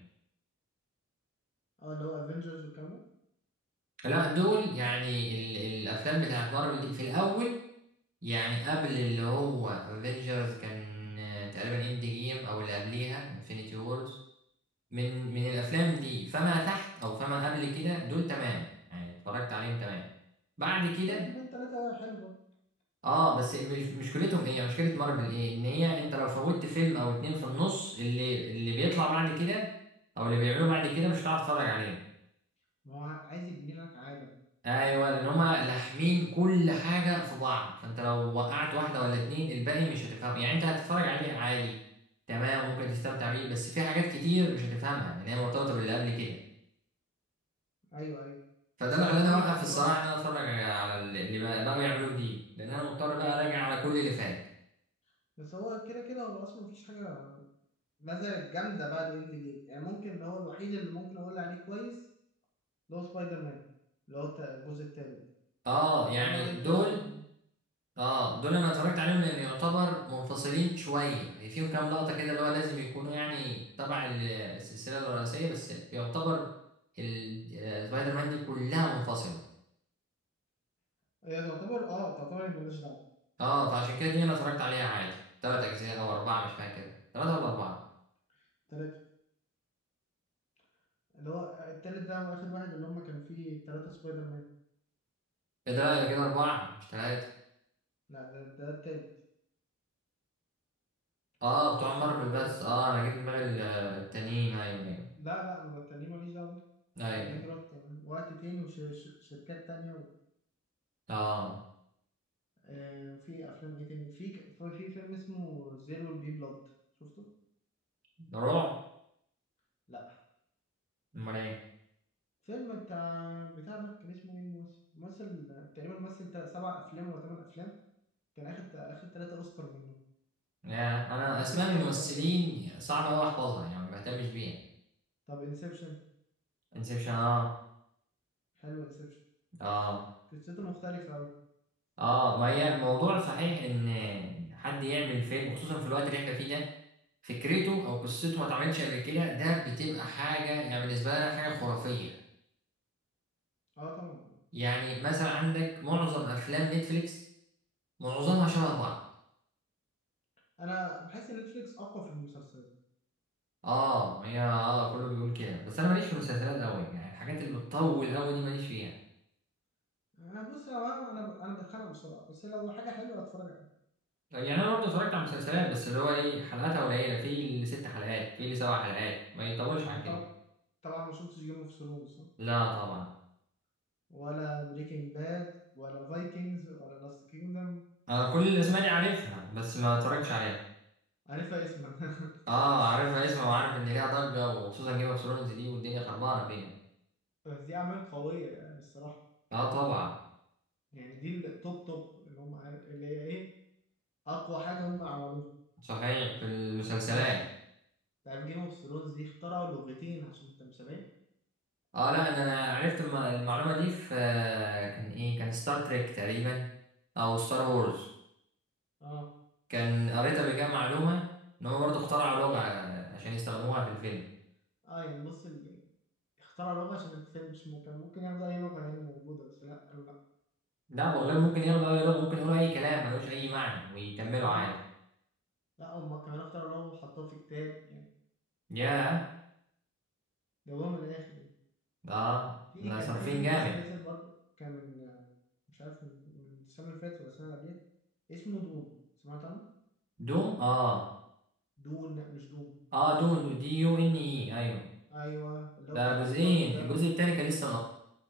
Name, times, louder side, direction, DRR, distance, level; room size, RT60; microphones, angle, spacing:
voice 1, 1.8-3.0 21.1-22.3 32.8-34.3 47.9-48.4 48.8-50.0 55.4-57.4 58.0-61.9 62.9-63.6 64.1-65.2 66.1-67.2 81.2-83.0 88.7-89.0 91.1-94.4 98.1-99.0 101.8-102.6 105.2-106.6 107.1-110.1 112.6-116.6 117.0-117.3 119.9-120.2 122.5-127.7 128.4-130.0 131.3-132.3 135.3-136.0 138.6-139.2 140.3-141.3 153.8-154.4 160.6-162.7 170.2-173.6 179.8-180.2 180.8-182.3 184.1-185.5 185.7-187.8 190.1-190.4 191.3-192.3 197.4-199.2 200.9-203.5 204.3-205.4 207.1-207.3 208.2-211.0 219.0-219.3 224.8-225.8 226.4-230.1 234.4-234.7 235.8-238.0 240.7-241.5 242.7-244.3 244.6-245.3 245.7-247.8 248.3-248.9 249.2-249.6 251.8-252.7 254.3-254.4 255.1-257.0, equal, 30° left, -1 dB, 1.4 m, -41 dB
voice 2, 4.0-7.6 8.2-14.2 14.9-18.6 18.9-20.0 20.6-21.3 23.0-29.7 30.2-32.0 34.6-41.7 42.3-46.4 48.8-54.4 65.6-67.0 68.0-76.5 77.0-79.4 83.4-85.1 85.4-86.9 87.1-87.8 95.7-97.2 101.4-105.0 107.0-107.4 111.1-111.6 118.3-118.7 121.1-121.5 130.6-134.5 136.7-137.5 139.6-140.0 142.0-146.6 147.2-152.1 154.5-157.2 158.0-159.0 163.6-168.9 174.3-180.0 182.4-183.1 188.1-190.5 192.5-196.7 199.5-200.1 205.9-207.4 211.9-216.6 217.1-218.1 219.7-221.2 221.6-224.2 230.9-234.7 238.7-239.2 242.0-242.5 242.8-243.8 250.2-251.1 252.9-254.9 255.9-257.8, right 1 dB, 35° right, -2 dB, 1.7 m, -31 dB
10.5 x 8.0 x 2.8 m, 0.73 s
head